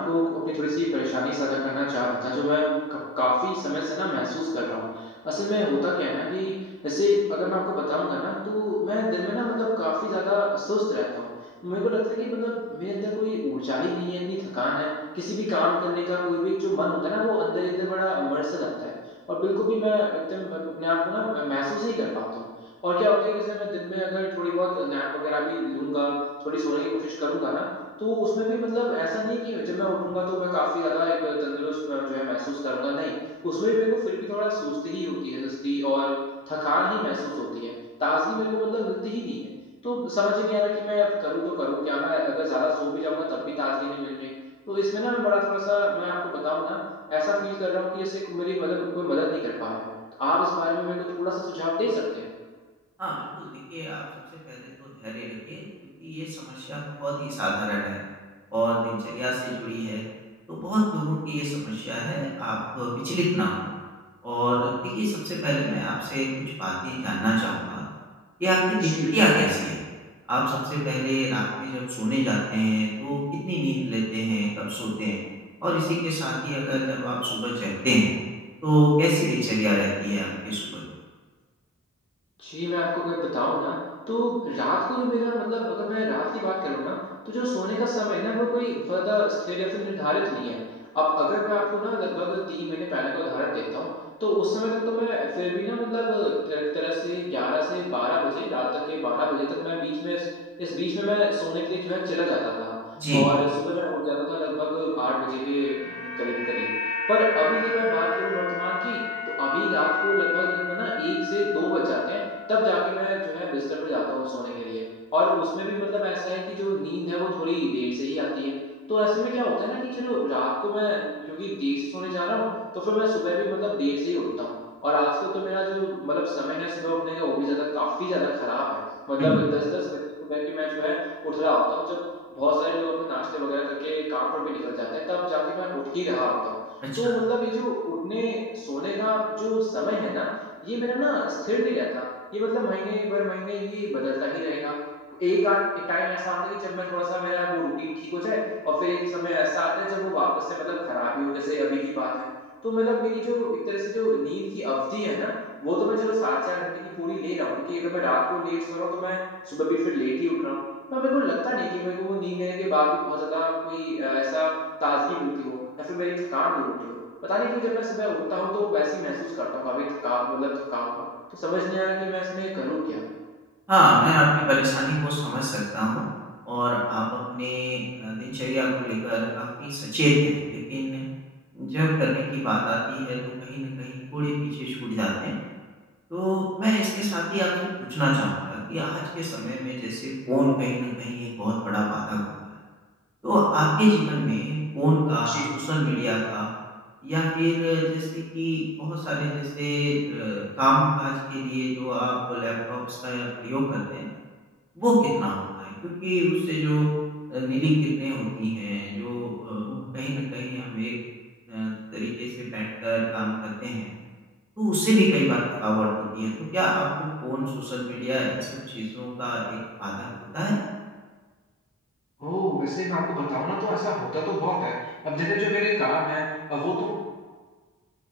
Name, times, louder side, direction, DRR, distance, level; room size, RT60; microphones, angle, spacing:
voice 1, 0.0-11.3 11.6-14.9 15.1-18.9 19.3-22.5 22.8-26.1 26.4-27.6 28.0-33.1 33.4-36.2 36.5-37.7 38.0-39.5 39.8-44.3 44.7-46.8 47.1-49.8 50.2-52.3 68.8-69.1 82.4-83.8 84.1-87.0 87.2-90.6 90.9-93.9 94.2-100.3 100.6-102.7 103.1-106.7 107.1-109.0 109.3-112.2 112.5-114.8 115.1-118.5 118.9-122.4 122.7-124.5 124.8-128.8 129.1-131.0 131.2-132.0 132.3-136.5 137.0-140.3 140.6-142.0 142.3-144.7 145.1-148.4 148.6-152.3 152.6-155.3 155.6-159.2 159.4-160.6 160.9-164.5 164.8-167.0 167.2-171.0 171.3-173.0 195.3-195.5 209.6-210.0 222.2-226.2 226.5-226.9, left 1 dB, 25° left, -6 dB, 0.9 m, -26 dB
voice 2, 53.0-54.0 54.5-55.7 56.0-58.0 58.5-60.0 60.5-63.7 64.2-66.3 66.6-67.8 68.4-69.8 70.3-75.2 75.6-78.1 78.6-80.8 103.0-103.2 129.2-129.3 173.7-176.0 176.5-181.0 181.5-185.3 186.1-192.2 193.2-196.5 197.0-204.1 204.8-206.9 207.3-210.9 211.5-213.9 214.6-220.1 220.3-220.6, equal, 10° right, -7 dB, 1.8 m, -26 dB
sound 1, 105.0-113.3 113.6-113.8, left 5 dB, 70° right, 1.8 m, -30 dB
6.6 x 4.5 x 3.5 m, 1.4 s
head